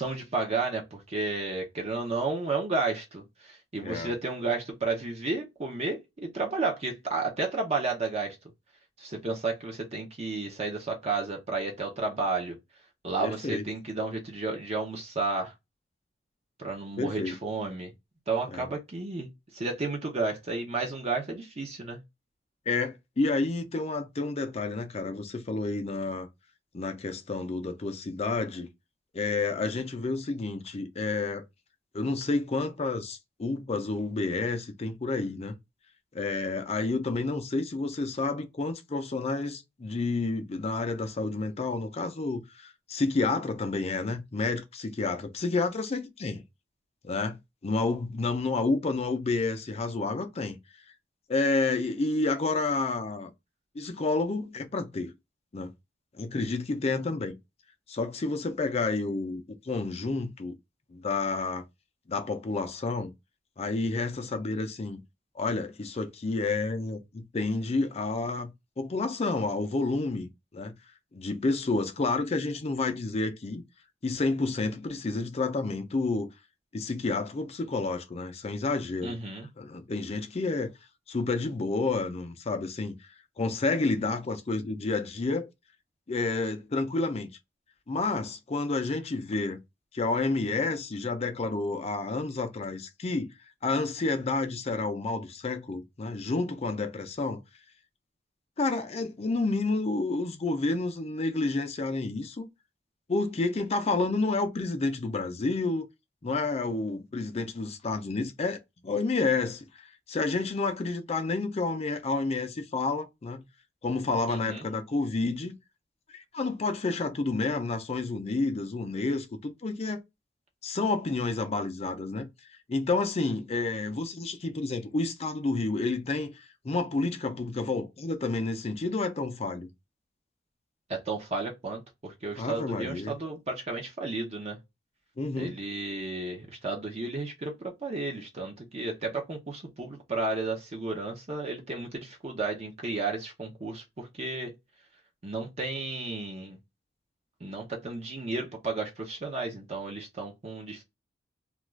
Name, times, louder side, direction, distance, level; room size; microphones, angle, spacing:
voice 1, 0.0-8.4 9.0-12.6 13.0-15.5 16.6-17.9 18.3-22.0 79.0-79.5 114.3-114.7 130.9-134.6 135.4-144.5 145.2-146.6 147.4-150.8, right 3 dB, 35° right, 0.6 m, -32 dB
voice 2, 3.8-4.1 13.2-13.6 17.0-17.4 18.5-18.7 22.7-26.3 26.7-28.7 29.1-31.4 31.9-35.6 36.1-46.4 47.0-50.6 51.3-53.3 53.7-55.1 55.5-55.7 56.2-57.4 57.9-60.5 60.9-61.6 62.1-63.1 63.6-65.0 65.4-70.7 71.1-73.6 74.0-76.3 76.7-79.1 79.6-80.7 81.1-83.0 83.4-85.5 86.1-87.3 87.9-89.6 89.9-93.3 93.6-97.4 98.6-102.5 103.1-105.9 106.2-113.4 113.8-115.6 116.1-120.0 120.6-122.3 122.7-129.7 132.4-133.2 135.2-135.6, left 3 dB, 35° left, 0.5 m, -30 dB
2.4 x 2.3 x 3.1 m
head